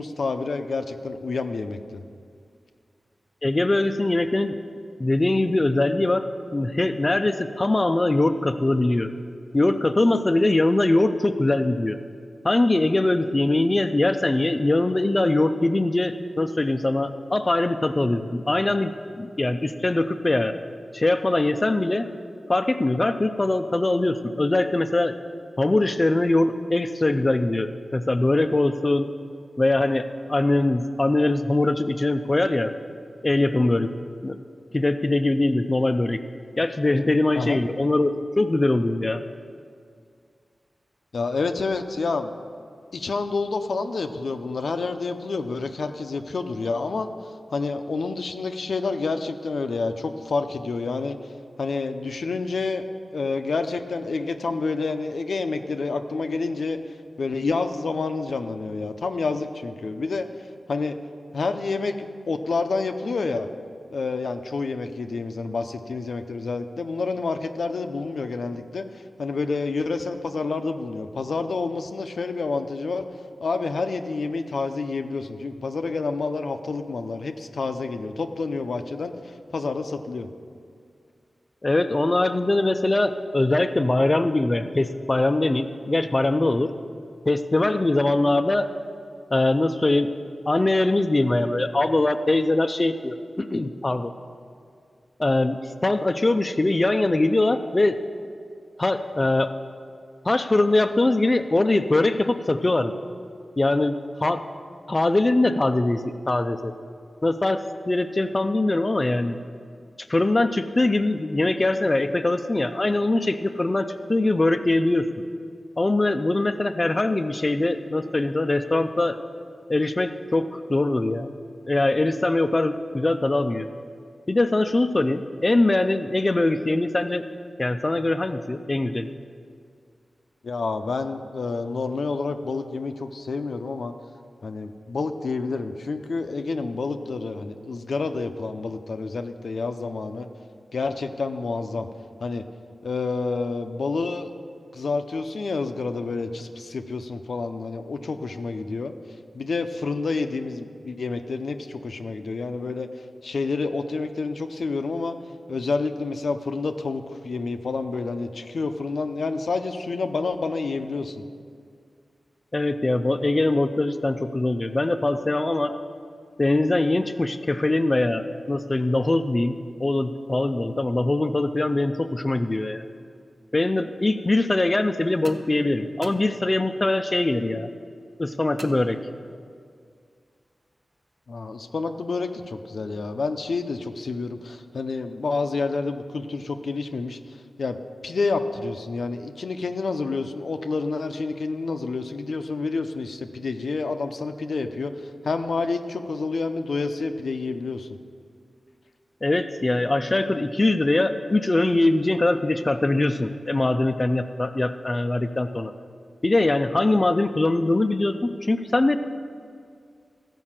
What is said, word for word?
tabire gerçekten uyan bir yemekti. Ege bölgesinin yemeklerinin dediğin gibi bir özelliği var. Neredeyse tamamına yoğurt katılabiliyor. Yoğurt katılmasa bile yanında yoğurt çok güzel gidiyor. Hangi Ege bölgesi yemeğini yersen ye, yanında illa yoğurt gidince, nasıl söyleyeyim sana, apayrı bir tat alıyorsun. Aynen yani üstüne döküp veya şey yapmadan yesen bile fark etmiyor. Her türlü tadı, tadı alıyorsun. Özellikle mesela hamur işlerine yoğurt ekstra güzel gidiyor. Mesela börek olsun veya hani annemiz, annelerimiz hamur açıp içine koyar ya, el yapımı börek. Pide, pide gibi değildir, normal börek. Gerçi dediğim aynı şey gibi. Onlar çok güzel oluyor ya. Ya evet evet ya, İç Anadolu'da falan da yapılıyor bunlar. Her yerde yapılıyor. Börek herkes yapıyordur ya, ama hani onun dışındaki şeyler gerçekten öyle ya. Çok fark ediyor yani. Hani düşününce e, gerçekten Ege tam böyle, yani Ege yemekleri aklıma gelince böyle yaz zamanı canlanıyor ya. Tam yazlık çünkü. Bir de hani her yemek otlardan yapılıyor ya. E, yani çoğu yemek yediğimiz, hani bahsettiğimiz yemekler özellikle. Bunlar hani marketlerde de bulunmuyor genellikle. Hani böyle yöresel pazarlarda bulunuyor. Pazarda olmasında şöyle bir avantajı var. Abi her yediğin yemeği taze yiyebiliyorsun. Çünkü pazara gelen mallar haftalık mallar. Hepsi taze geliyor. Toplanıyor bahçeden. Pazarda satılıyor. Evet, onun haricinde de mesela özellikle bayram gibi, fest, bayram demeyeyim, gerçi bayramda olur. Festival gibi zamanlarda e, nasıl söyleyeyim, annelerimiz diyeyim yani, böyle ablalar, teyzeler şey yapıyor, pardon, e, stand açıyormuş gibi yan yana geliyorlar ve ta, e, taş fırında yaptığımız gibi orada börek yapıp satıyorlar. Yani ta, tazelerin de tazesi, tazesi. Nasıl tarifler edeceğimi tam bilmiyorum ama yani. Fırından çıktığı gibi yemek yersin veya ekmek alırsın ya, aynen onun şekilde fırından çıktığı gibi börek yiyebiliyorsun. Ama bunu mesela herhangi bir şeyde, nasıl söyleyeyim sana, restoranda erişmek çok zordur ya. Yani erişsem ya o kadar güzel tadı almıyor. Bir de sana şunu sorayım, en beğendiğin Ege bölgesi yemeği sence, yani sana göre hangisi en güzeli? Ya ben e, normal olarak balık yemeyi çok sevmiyorum ama hani balık diyebilirim. Çünkü Ege'nin balıkları, hani ızgarada yapılan balıklar, özellikle yaz zamanı gerçekten muazzam. Hani e, balığı kızartıyorsun ya ızgarada, böyle çıs pıs yapıyorsun falan, hani o çok hoşuma gidiyor. Bir de fırında yediğimiz yemeklerin hepsi çok hoşuma gidiyor. Yani böyle şeyleri, ot yemeklerini çok seviyorum ama özellikle mesela fırında tavuk yemeği falan, böyle hani çıkıyor fırından, yani sadece suyuna bana bana yiyebiliyorsun. Evet ya, bu Ege'nin balıkları cidden çok güzel oluyor. Ben de fazla sevmem ama denizden yeni çıkmış kefalin veya nasıl söyleyeyim, lahoz diyeyim. O da pahalı bir balık ama lahozun tadı falan benim çok hoşuma gidiyor ya. Benim de ilk bir sıraya gelmese bile balık diyebilirim. Ama bir sıraya muhtemelen şey gelir ya, ıspanaklı börek. Aa, ıspanaklı börek de çok güzel ya. Ben şeyi de çok seviyorum. Hani bazı yerlerde bu kültür çok gelişmemiş. Ya pide yaptırıyorsun, yani içini kendin hazırlıyorsun. Otlarını, her şeyini kendin hazırlıyorsun. Gidiyorsun, veriyorsun işte pideciye. Adam sana pide yapıyor. Hem maliyeti çok azalıyor hem de doyasıya pide yiyebiliyorsun. Evet yani aşağı yukarı iki yüz liraya üç öğün yiyebileceğin kadar pide çıkartabiliyorsun. E, malzemeyi kendin yap, yap, e, verdikten sonra. Bir de yani hangi malzeme kullanıldığını biliyorsun. Çünkü sen de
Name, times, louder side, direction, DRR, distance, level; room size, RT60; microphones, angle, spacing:
voice 1, 0.0-2.0 37.4-37.6 41.1-42.3 42.9-51.2 51.6-52.8 53.1-56.8 57.2-60.3 60.7-61.0 61.3-63.5 63.9-73.0 73.4-80.3 130.4-133.9 134.4-140.3 140.7-141.9 142.2-142.4 142.8-144.3 144.7-148.9 149.3-152.9 153.2-155.2 155.5-161.2 181.3-187.8 188.0-197.9, left 4 dB, 80° left, 6 dB, 0.6 m, -28 dB
voice 2, 3.4-4.6 5.0-6.2 6.5-9.1 9.5-12.0 12.4-18.9 19.2-20.5 20.9-22.1 22.5-25.1 25.6-29.1 29.6-32.7 33.2-33.9 34.2-34.4 34.7-36.2 36.6-39.2 81.6-86.7 87.3-88.7 89.3-90.1 90.5-94.1 95.2-95.6 95.8-98.0 98.8-99.5 100.3-102.9 103.6-104.0 104.2-104.4 104.9-106.7 107.2-109.4 110.1-115.1 115.8-119.2 119.7-121.3 121.7-123.7 124.3-127.3 127.6-129.1 162.5-165.7 166.4-169.5 169.8-172.9 173.5-177.7 178.2-179.0 199.2-205.7 206.2-209.0, left 2 dB, 35° left, 7 dB, 0.5 m, -22 dB
sound 1, 175.2-176.9 178.6-179.5, right 2 dB, 50° right, 0.9 m, -43 dB
14.0 x 5.4 x 7.4 m, 2.2 s
wide cardioid pair, 75°, 0 cm